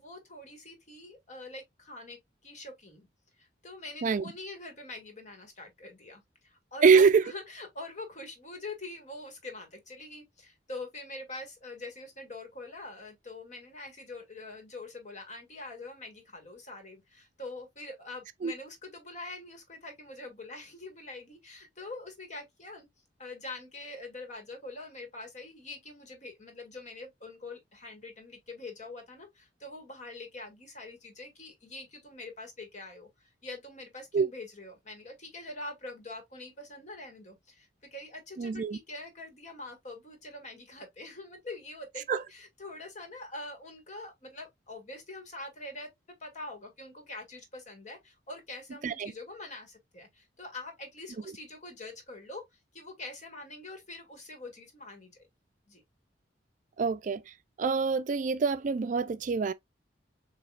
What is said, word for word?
वो थोड़ी-सी थी अ, लाइक खाने की शौकीन। तो मैंने ना हुँ। उन्हीं के घर पे मैगी बनाना स्टार्ट कर दिया। और वो और वो खुशबू जो थी वो उसके वहाँ तक चली गई। तो फिर मेरे पास अ, जैसे ही उसने डोर खोला अ, तो मैंने ना ऐसे ही ज़ोर अ, ज़ोर से बोला, "आंटी आ जाओ मैगी खा लो सारे।" तो फिर अब मैंने उसको तो बुलाया नहीं, उसको ये था कि मुझे अब बुलाएगी बुलाएगी। तो उसने क्या किया अ, जान के दरवाज़ा खोला और मेरे पास आई, ये कि मुझे भे मतलब जो मैंने उनको हैंड रिटन लिख के भेजा हुआ था ना, तो वो बाहर लेके आ गई सारी चीज़ें कि, "ये क्यों तुम मेरे पास लेके आए हो? या तुम मेरे पास क्यों भेज रहे हो?" मैंने कहा, "ठीक है चलो आप रख दो, आपको नहीं पसंद ना रहने दो।" फिर कह रही, "अच्छा चलो जी। ठीक है, कर दिया माफ़ अब, चलो मैगी खाते हैं।" मतलब ये होता है कि थोड़ा-सा ना अ, उनका मतलब ऑब्वियसली हम साथ रह रहे हैं, तो पता होगा कि उनको क्या चीज़ पसंद है और कैसे हम उन करेक्ट। चीज़ों को मना सकते हैं। तो आप एटलीस्ट उस चीज़ों को जज कर लो कि वो कैसे मानेंगे और फिर उससे वो चीज़ मानी जाएगी। जी। ओके। अ, तो ये तो आपने बहुत अच्छी बात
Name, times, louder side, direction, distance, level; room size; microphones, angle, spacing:
voice 1, 0.0-3.1 3.4-22.9 23.2-45.9 46.2-52.4 52.7-55.1 55.7-55.8, left 2 dB, 40° left, 1.8 m, -44 dB
voice 2, 6.8-7.2 18.4-18.5 34.1-34.3 38.4-38.8 42.1-42.2 48.8-49.1 56.8-57.2 57.6-59.5, right 5 dB, 45° right, 0.4 m, -24 dB
7.3 x 2.8 x 2.4 m
head